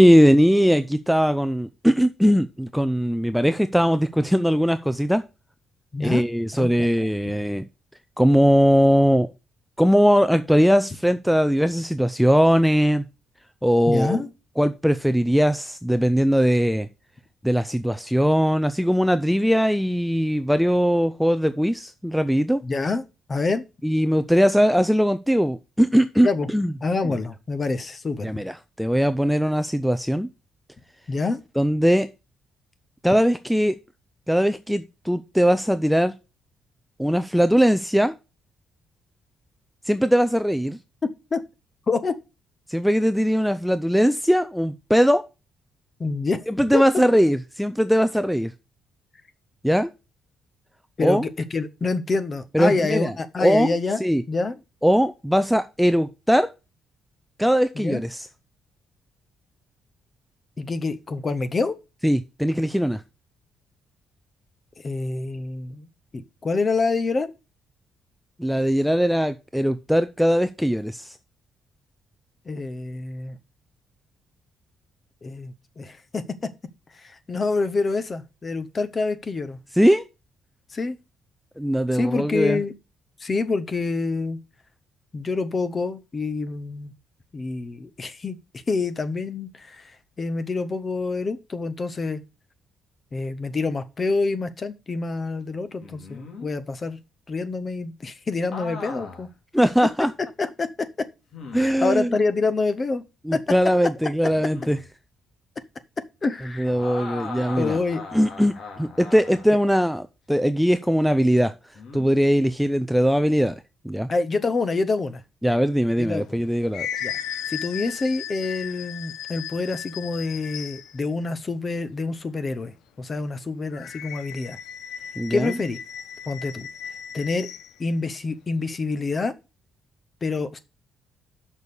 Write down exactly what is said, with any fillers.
Y Denis, aquí estaba con, con mi pareja y estábamos discutiendo algunas cositas ¿Ya? eh, sobre eh, cómo, cómo actuarías frente a diversas situaciones o ¿Ya? cuál preferirías dependiendo de, de la situación, así como una trivia y varios juegos de quiz, rapidito. ¿Ya? A ver, Y me gustaría sa- hacerlo contigo. ya pues, hagámoslo, Ya, me parece, ya súper. mira, te voy a poner una situación ¿Ya? donde cada vez que, cada vez que tú te vas a tirar una flatulencia, siempre te vas a reír. ¿Cómo? Siempre que te tires una flatulencia, un pedo, ¿Ya? siempre te vas a reír. Siempre te vas a reír. ¿Ya? Pero O, que, es que no entiendo. pero Ay, ay, mira, ay, ay, ay, o, ya, sí, ya. o vas a eructar cada vez que ¿Ya? llores. ¿Y qué, qué- con cuál me quedo? Sí, tenés que elegir una. Eh, ¿y cuál era la de llorar? La de llorar era eructar cada vez que llores. Eh, eh, No, prefiero esa, de eructar cada vez que lloro. ¿Sí? ¿Sí? No te Sí, puedo creer. porque... Sí, porque lloro poco y, y, y también eh, me tiro poco eructo, pues entonces eh, me tiro más peo y más chan y más del otro, entonces Mm. voy a pasar riéndome y, y tirándome pedo, pues. Ah. Ahora Hmm. estaría tirándome pedo. Claramente, claramente. No te lo puedo creer. Ya, mira. Uy, Este, este es eh, una. te- Aquí es como una habilidad. Tú podrías elegir entre dos habilidades. ¿Ya? ay, yo te hago una, yo te hago una. Ya, a ver, dime, Yo dime. te hago- Después yo te digo la otra. Ya. Si tuviese el, el poder así como de, de una super, de un superhéroe, o sea, una super así como habilidad. ¿Qué ¿Ya? preferís? Ponte tú. ¿Tener invisi- invisibilidad, pero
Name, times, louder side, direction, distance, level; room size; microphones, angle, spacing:
voice 1, 0.0-5.2 6.0-7.7 8.2-9.3 9.8-13.1 13.6-14.2 14.6-16.9 17.4-22.6 23.8-26.7 27.0-27.1 28.2-30.3 31.6-32.1 33.0-33.8 34.3-36.1 37.0-38.1 39.9-40.8 42.7-45.2 46.5-48.5 49.6-49.9 51.0-51.3 52.5-53.1 53.4-53.7 54.0-54.2 54.8-56.5 57.4-58.3 62.0-63.0 68.4-71.2 79.7-80.0 81.6-82.6 99.5-100.1 101.5-102.1 103.3-104.8 106.6-107.8 108.1-111.5 111.9-113.5 113.8-114.1 115.4-116.9 125.2-125.5, equal, ahead, 0.4 m, -20 dB
voice 2, 5.9-6.2 6.5-7.1 13.9-14.3 22.6-23.0 23.3-23.6 26.2-26.5 26.8-28.3 31.1-31.4 41.3-41.4 41.9-42.1 46.0-46.4 46.7-46.8 51.0-54.6 57.7-58.0 60.6-61.8 64.8-65.9 66.1-67.3 72.5-73.4 75.2-76.2 76.9-79.6 80.7-81.0 81.9-82.7 83.2-84.4 85.1-86.9 87.3-88.4 88.7-92.2 93.1-97.0 97.3-99.3 100.4-100.7 101.5-103.0 103.3-103.4 106.2-106.7 107.6-108.0 114.1-115.2 116.0-116.4 117.0-117.1 117.5-124.6 125.3-125.8 126.3-126.7 127.1-127.5 127.8-129.3 130.2-130.6, left 3 dB, 25° left, 0.8 m, -27 dB
sound 1, 95.8-96.5 98.5-99.3 99.9-100.0 101.3-101.9 104.2-104.9 106.6-109.5 111.7-112.1, left 4 dB, 55° left, 2.2 m, -38 dB
sound 2, 116.2-121.0 123.7-127.7, left 9 dB, 80° left, 0.7 m, -36 dB
6.3 x 5.4 x 6.6 m
cardioid pair, 160°, 0 cm